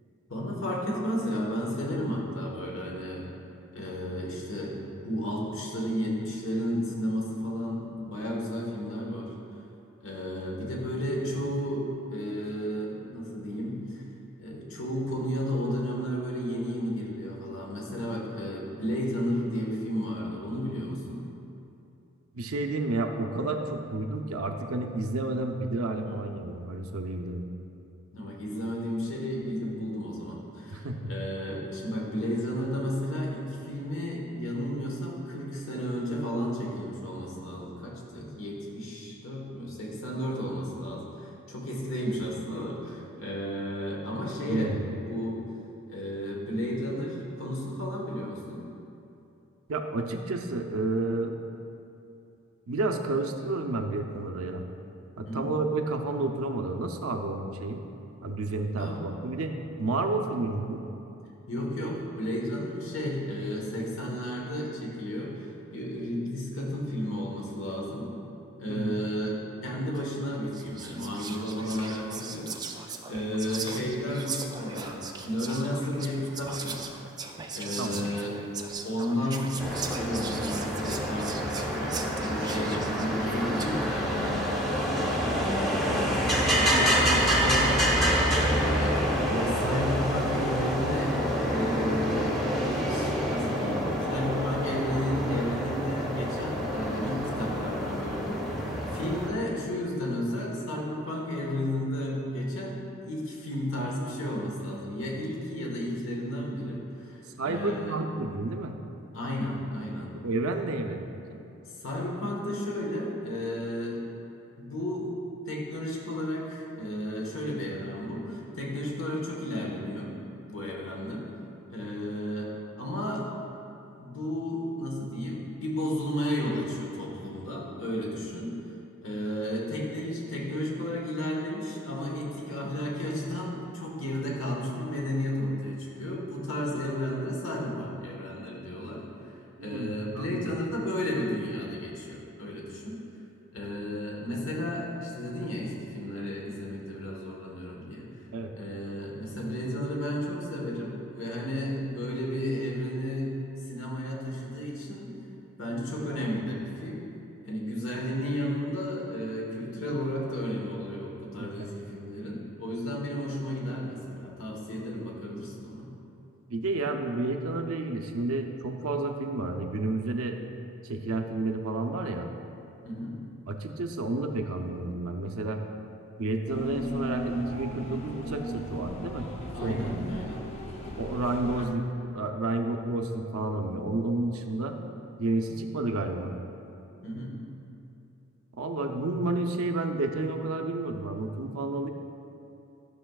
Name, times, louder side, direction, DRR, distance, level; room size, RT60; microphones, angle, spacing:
voice 1, 0.3-3.3 3.7-4.7 5.0-9.3 10.0-14.0 14.4-21.2 26.0-26.2 28.1-44.7 45.1-45.4 45.9-48.6 55.2-55.5 58.8-59.0 61.5-68.1 68.6-72.5 73.1-76.9 77.5-78.4 78.8-79.5 80.0-86.1 86.5-87.9 88.5-92.4 92.6-108.0 109.1-110.1 111.8-114.0 114.6-115.1 115.4-120.1 120.5-121.2 121.7-122.5 122.8-123.2 124.0-128.5 129.0-139.3 139.6-143.0 143.5-148.1 148.5-153.3 153.7-155.1 155.6-157.0 157.4-165.9 172.8-173.2 179.5-180.4 187.0-187.3, equal, 65° left, -2 dB, 1.3 m, -33 dB
voice 2, 22.3-27.4 30.7-31.1 44.5-45.0 49.7-51.4 52.7-54.6 55.2-57.8 58.2-60.8 68.7-69.0 77.8-78.1 107.4-108.7 110.2-111.1 139.6-140.5 148.3-148.5 161.4-161.7 166.5-170.4 170.9-172.3 173.5-175.6 176.2-179.3 179.6-180.1 181.0-184.8 185.2-186.3 188.6-191.9, right 2 dB, 75° right, 5 dB, 0.6 m, -30 dB
Whispering, 70.0-70.2 70.5-83.8, right 5 dB, 20° right, 0.3 m, -39 dB
sound 1, 79.6-99.3, equal, ahead, 0.9 m, -27 dB
sound 2, 176.5-181.6, equal, 30° left, 0.6 m, -37 dB
12.0 x 6.6 x 2.3 m, 2.8 s
head